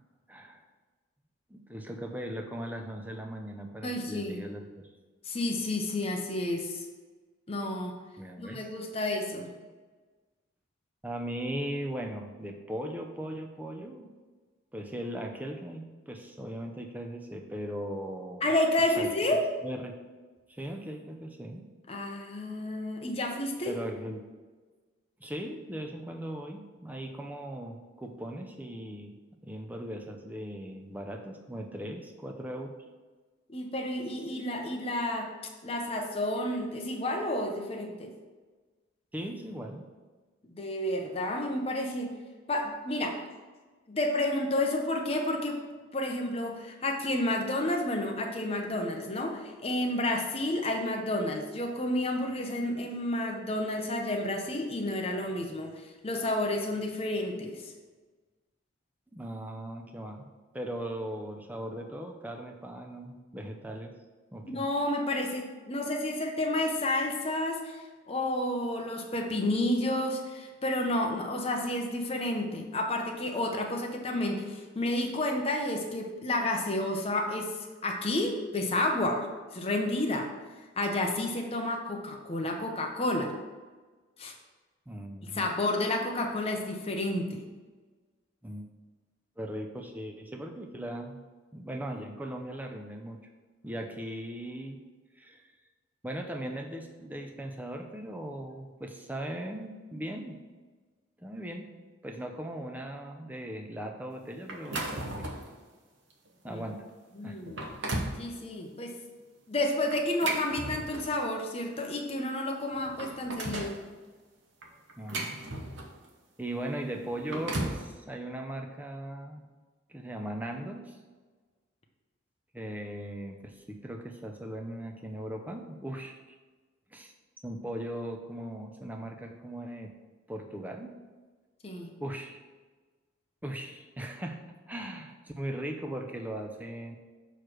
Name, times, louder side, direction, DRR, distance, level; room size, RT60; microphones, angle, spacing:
voice 1, 0.3-0.6 1.5-4.9 8.2-8.6 11.0-14.1 14.7-18.5 18.8-19.1 19.6-20.0 20.5-21.7 23.7-24.3 25.2-29.1 29.4-32.7 39.1-39.9 59.1-60.3 60.5-63.9 64.3-64.6 84.9-85.5 88.4-88.7 89.4-91.2 91.5-93.2 93.6-94.8 95.2-95.5 96.0-100.4 101.2-101.7 102.0-105.3 106.4-106.9 107.2-107.4 115.0-115.4 116.4-119.4 119.9-121.0 122.5-126.1 126.9-127.1 127.4-129.9 130.3-131.0 132.0-132.4 133.4-137.0, right 1 dB, 10° right, 3 dB, 0.5 m, -38 dB
voice 2, 3.8-4.5 5.2-6.8 7.5-7.9 8.4-9.5 18.4-19.4 21.9-23.8 33.5-35.3 35.6-38.1 40.5-42.2 42.5-43.2 43.9-45.6 45.9-57.7 64.4-79.3 79.5-80.3 80.8-83.3 84.2-84.3 85.2-87.4 106.5-106.6 107.2-107.6 108.2-109.0 109.5-113.8 131.6-131.9, left 1 dB, 30° left, 2 dB, 0.8 m, -30 dB
Fridge door open close, 104.5-105.5 106.1-106.3 106.9-107.0 107.4-108.2 109.9-111.2 112.3-112.4 112.7-113.8 114.6-116.0 117.0-117.8, right 1 dB, 65° right, 0.9 m, -35 dB
6.7 x 3.2 x 6.0 m, 1.3 s
head